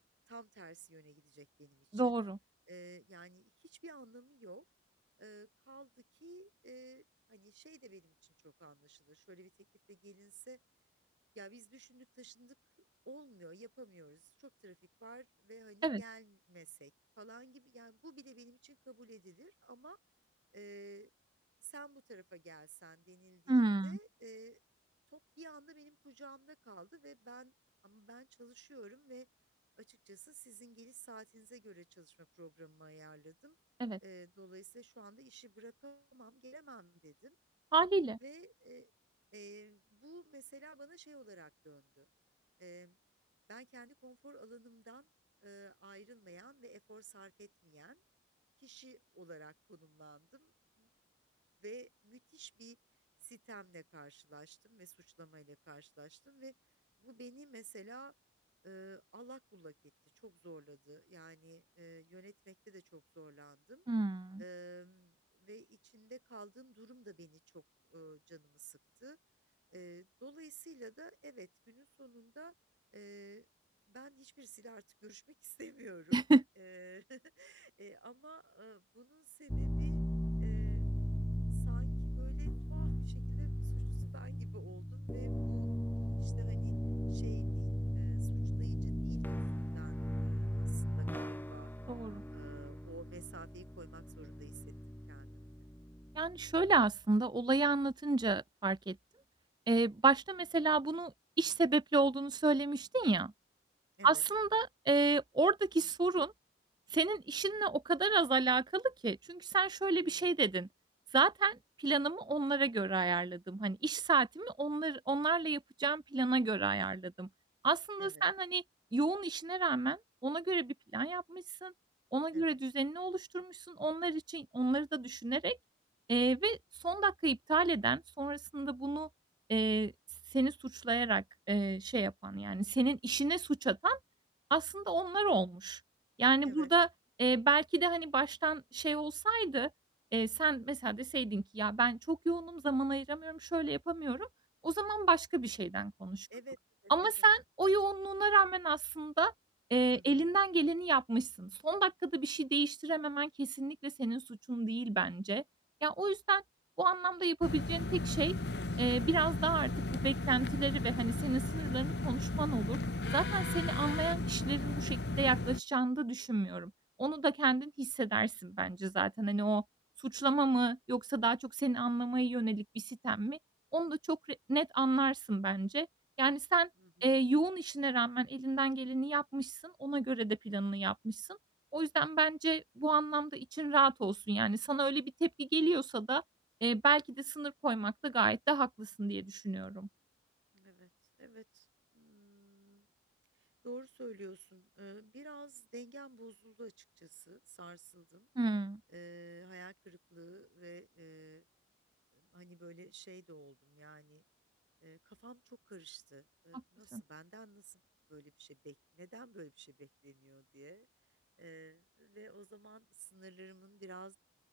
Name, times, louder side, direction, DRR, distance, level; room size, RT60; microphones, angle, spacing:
voice 1, 0.3-2.2 2.7-4.6 5.2-5.9 6.2-8.1 8.4-9.5 9.9-10.6 11.3-12.5 13.1-16.9 17.2-20.0 20.5-21.1 21.6-24.6 25.1-27.5 27.8-29.3 29.8-33.6 34.0-37.4 38.0-38.9 39.3-42.1 42.6-43.0 43.5-45.1 45.4-48.0 48.6-50.5 50.8-50.9 51.6-52.8 53.2-56.5 57.0-58.1 58.6-59.7 60.2-63.9 64.4-67.6 67.9-69.2 69.7-72.5 72.9-73.5 73.9-76.2 76.6-80.0 80.4-80.9 81.7-86.7 87.1-91.7 92.3-95.7 104.0-104.2 110.1-110.3 118.0-118.3 122.3-122.6 136.4-136.7 146.3-146.6 146.8-147.3 149.9-150.3 176.8-177.2 190.5-190.9 191.2-191.7 191.9-192.9 193.4-198.3 198.9-201.4 202.1-204.2 204.8-207.8 208.1-210.9 211.4-214.2, right 2 dB, 85° right, 8.0 m, -53 dB
voice 2, 1.9-2.4 15.8-16.0 23.5-24.0 33.8-34.0 37.7-38.2 63.9-64.4 76.1-76.4 91.9-92.2 96.2-99.0 99.7-101.1 101.4-103.3 104.0-106.3 106.9-110.7 111.1-117.3 117.6-118.6 118.9-121.7 122.1-125.6 126.1-126.6 126.8-129.1 129.5-129.9 130.3-134.0 134.5-135.8 136.2-136.9 137.2-139.7 140.1-144.3 144.6-146.3 146.9-149.3 149.7-155.4 155.8-156.4 156.8-158.4 158.8-162.8 163.1-166.7 167.0-169.6 170.0-173.4 173.7-175.9 176.2-176.7 177.0-181.4 181.7-186.2 186.6-189.9 198.4-198.8 206.9-207.0, right 3 dB, 25° right, 0.4 m, -31 dB
sound 1, 79.5-96.9, equal, 10° left, 2.8 m, -37 dB
sound 2, 157.4-165.6, left 2 dB, 70° left, 1.3 m, -35 dB
open air
head